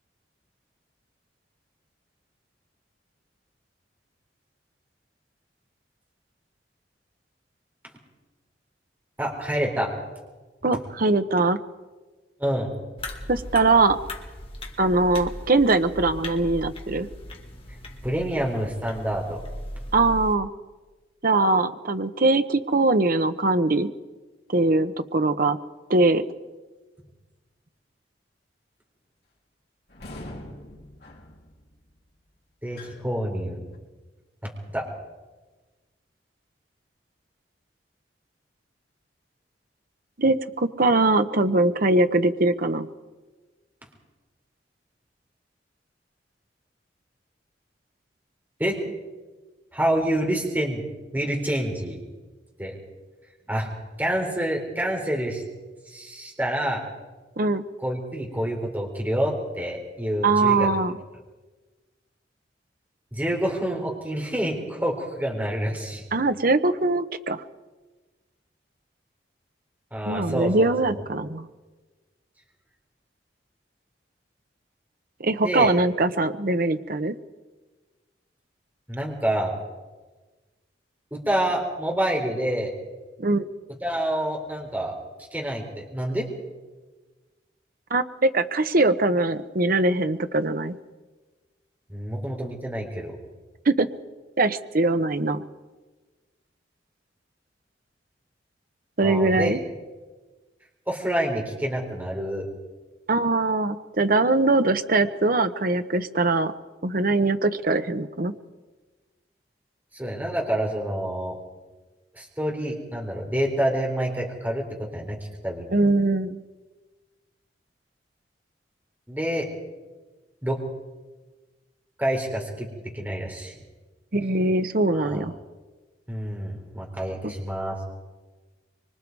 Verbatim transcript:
あ、入れた。お、入れた？うん。そしたら、あの、現在のプランは何になってる？プレミアム、スタンダード。ああ、じゃあ、多分定期購入の管理っていうところがあって、定期購入。あった。で、そこから多分解約できるかな。え ?How you listen will change って。あ、キャンセル、キャンセルしたら、うん、こういう次こういうこと起きるよっていう注意が来る。じゅうごふんおきに広告が鳴るらしい。ああ、じゅうごふんおきか。ああ、そうそうそう。無料だからな。え、他はなんかさ、デメリットある？なんか、歌、モバイルで、うん、歌をなんか聴けないって、なんで？あ、てか歌詞を多分見られへんとかじゃない？もともと見てないけど。じゃあ必要ないな。それぐらい。オフラインで聴けなくなる。ああ、じゃあダウンロードしたやつは解約したらオフラインやと聞かれへんのかな？そうやな。だからその、ストーリー、なんだろう、データで毎回かかるってことやな、聞くたびに。うん。で、ろっかいしかスキップできないらしい。へえ、そうなんや。うん、まあ解約します。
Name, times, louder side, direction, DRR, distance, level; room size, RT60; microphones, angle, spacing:
voice 1, 9.2-9.9 12.4-12.7 18.0-19.4 32.6-33.6 34.4-34.9 48.6-48.8 49.7-50.8 51.1-52.0 52.6-52.8 53.5-53.7 54.0-55.4 55.9-56.8 57.8-60.7 63.1-66.0 69.9-70.7 70.9-71.0 75.4-75.7 78.9-79.5 81.1-82.7 83.8-84.9 85.3-86.3 91.9-93.2 99.0-99.6 100.9-102.5 109.9-111.4 112.1-115.2 115.4-115.8 119.1-119.5 120.4-120.6 122.0-123.5 124.9-125.3 126.1-127.8, right 1 dB, 10° right, 0 dB, 3.9 m, -27 dB
voice 2, 10.6-11.6 13.3-14.0 14.8-17.1 19.9-20.5 21.2-23.9 24.5-25.6 25.9-26.2 40.2-42.9 57.4-57.6 60.2-60.9 66.1-67.4 70.1-71.5 75.2-77.2 83.2-83.4 87.9-90.7 93.6-93.9 94.4-95.4 99.0-99.6 103.1-106.5 106.8-108.3 115.7-116.4 124.1-125.3, right 2 dB, 55° right, 9 dB, 1.0 m, -22 dB
sound 1, 13.0-20.3, left 1 dB, 30° left, 2.2 m, -38 dB
sound 2, 29.9-33.8, left 1 dB, 60° left, 3.6 m, -44 dB
25.5 x 24.0 x 4.8 m, 1.3 s
head